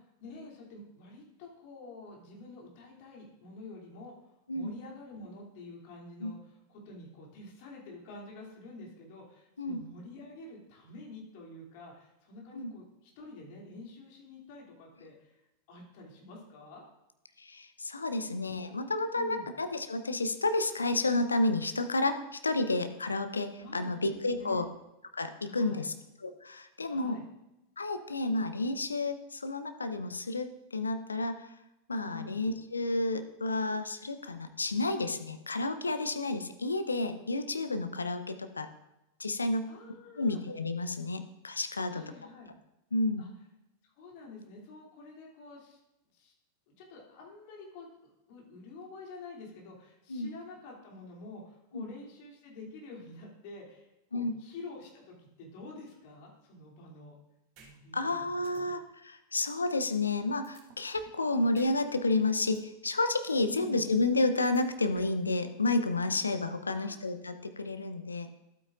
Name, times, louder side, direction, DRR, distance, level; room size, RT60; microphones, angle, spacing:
voice 1, 0.0-4.1 4.5-15.4 15.7-16.8 18.1-18.2 19.1-19.5 23.6-23.9 24.3-24.6 25.4-25.9 26.8-27.2 32.0-32.4 39.7-40.4 41.9-42.5 43.2-43.3 43.8-45.8 46.1-46.3 46.8-57.1 57.6-58.7 63.4-63.8 66.7-67.0, left 2 dB, 45° left, -2 dB, 2.8 m, -48 dB
voice 2, 17.4-24.7 25.1-25.9 26.2-27.2 27.8-30.5 30.7-31.5 31.9-38.7 39.2-39.6 40.2-42.0 42.9-43.3 50.1-50.3 51.7-51.8 54.1-54.3 57.9-68.4, left 2 dB, 75° left, 9 dB, 0.7 m, -31 dB
sound 1, 57.5-57.7 58.1-58.2 58.4-58.6 60.4-61.2 61.5-61.7 62.1-62.6 64.4-65.2, right 6 dB, 40° right, 1.5 m, -56 dB
12.0 x 8.5 x 2.5 m, 0.91 s
figure-of-eight pair, 90°, 0 cm